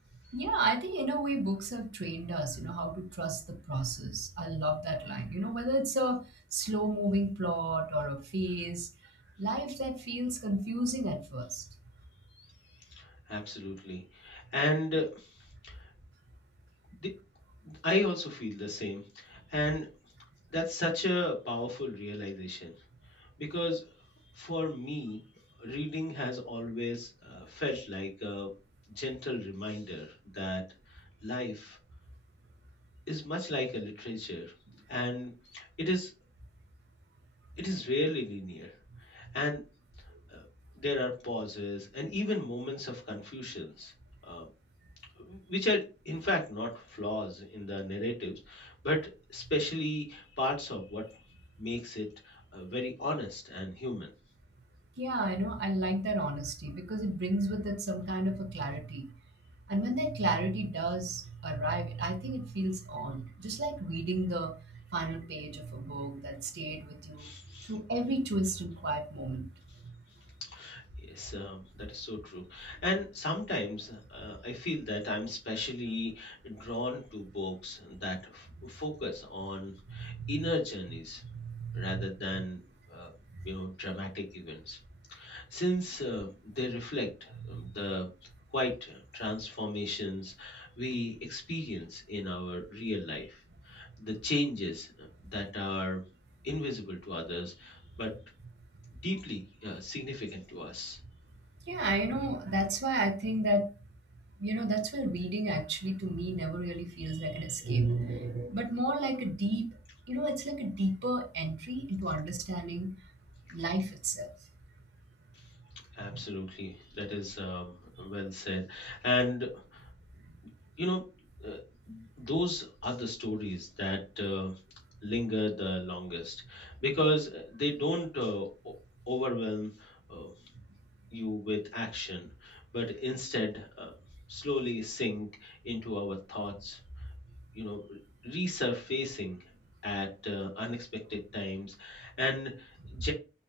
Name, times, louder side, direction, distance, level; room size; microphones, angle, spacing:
voice 1, 0.3-6.2 6.5-8.9 9.4-11.6 55.0-59.1 59.7-64.5 64.9-67.3 67.7-69.5 79.9-80.3 81.3-82.0 87.5-87.6 101.7-103.7 104.4-109.7 110.1-112.9 113.5-114.3 116.0-116.2, right 1 dB, 70° right, 0.8 m, -32 dB
voice 2, 13.0-15.3 15.6-15.9 17.0-17.1 17.6-19.9 20.5-22.7 23.1-23.9 24.3-25.2 25.6-28.5 28.9-30.6 30.9-31.8 33.1-34.5 34.9-36.1 37.6-39.6 40.3-40.4 40.7-43.9 44.2-44.5 45.2-51.0 51.6-54.1 67.2-67.7 70.4-70.8 71.1-81.2 81.7-82.6 82.9-83.1 83.4-84.8 85.1-88.1 88.5-95.1 95.3-96.0 96.4-98.1 99.0-101.0 115.9-119.9 120.8-121.0 121.4-121.6 121.9-124.6 125.0-128.7 129.1-130.3 131.1-133.9 134.3-137.1 137.5-138.0 138.2-139.4 139.8-143.1, left 1 dB, 85° left, 1.9 m, -35 dB
5.5 x 2.0 x 2.7 m
head